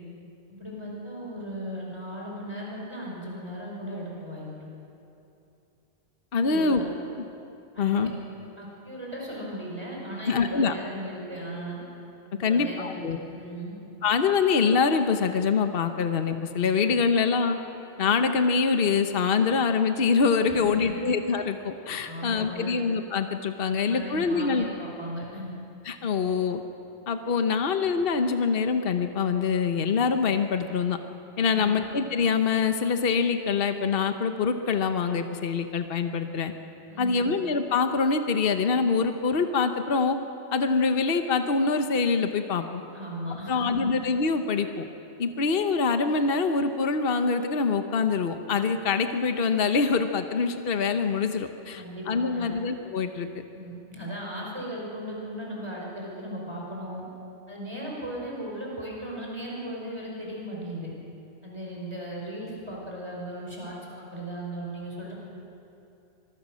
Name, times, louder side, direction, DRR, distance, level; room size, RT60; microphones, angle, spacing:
voice 1, 0.5-4.7 6.4-6.9 7.7-8.1 8.6-11.8 12.3-13.7 20.5-21.1 22.1-22.8 23.6-25.6 31.5-31.9 36.9-37.3 42.9-43.9 51.7-52.5 53.5-57.0 57.5-60.9 61.4-65.1, right 1 dB, 25° right, -3 dB, 5.2 m, -37 dB
voice 2, 6.3-6.8 7.8-8.1 10.2-10.8 12.4-13.2 14.0-17.6 18.0-24.6 25.9-26.6 27.1-31.0 31.4-36.5 37.0-40.2 40.5-42.8 43.5-44.9 45.2-53.3, left 5 dB, 55° left, 7 dB, 1.2 m, -25 dB
25.5 x 22.0 x 6.3 m, 2.7 s
omnidirectional pair, 1.2 m